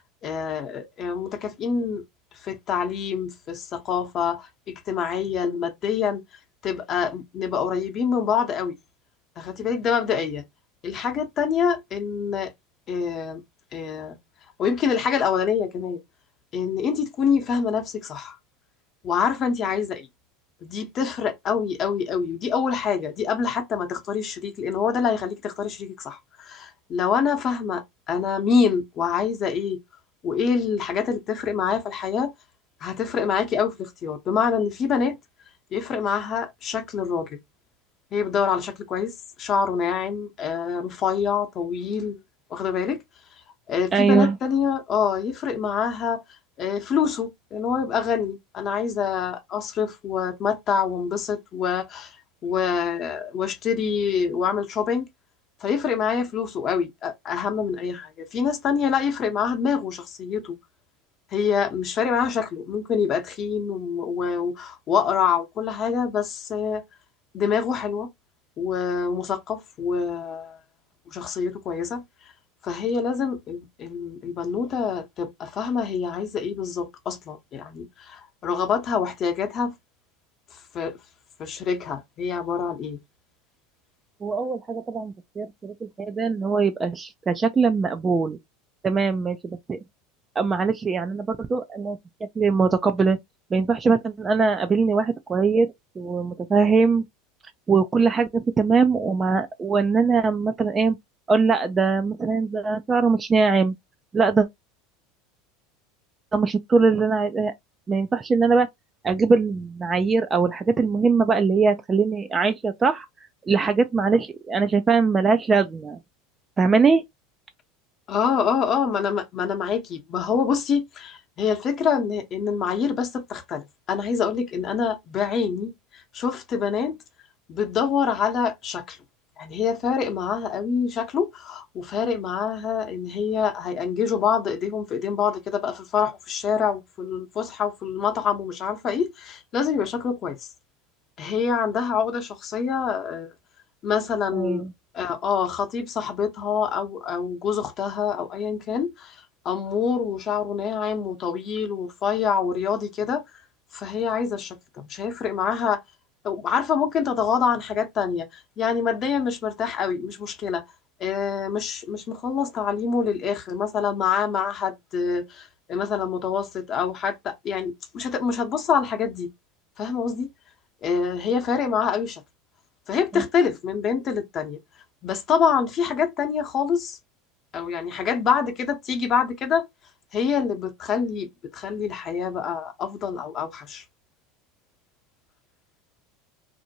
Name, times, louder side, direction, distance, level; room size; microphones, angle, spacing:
voice 1, 0.2-2.0 2.4-6.2 6.6-8.7 9.4-10.4 10.8-12.5 12.9-13.4 13.7-14.2 14.6-16.0 16.5-18.4 19.0-20.1 20.6-29.8 30.2-32.3 32.8-35.2 35.7-37.4 38.1-42.2 42.5-43.0 43.7-46.2 46.6-52.2 52.4-55.1 55.6-60.5 61.3-66.8 67.3-68.1 68.6-70.6 71.1-72.0 72.6-79.7 80.7-81.0 81.4-83.0 118.1-127.0 127.5-129.0 129.4-140.5 141.2-143.3 143.8-144.6 144.9-153.2 153.7-155.8 156.2-160.6 161.0-169.3 169.8-170.3 170.8-172.2 172.9-174.6 175.0-177.0 177.5-179.7 180.1-183.8, left 6 dB, 40° left, 0.8 m, -26 dB
voice 2, 43.9-44.4 84.2-88.4 88.8-89.8 90.4-92.0 92.4-93.2 93.5-97.0 97.7-101.0 101.3-103.7 104.1-104.5 106.3-107.5 107.9-108.7 109.0-113.1 113.5-116.0 116.6-117.0 144.3-144.7 173.1-173.2, right 4 dB, 25° right, 0.3 m, -21 dB
2.6 x 2.2 x 2.7 m
hypercardioid pair, 95°, 0 cm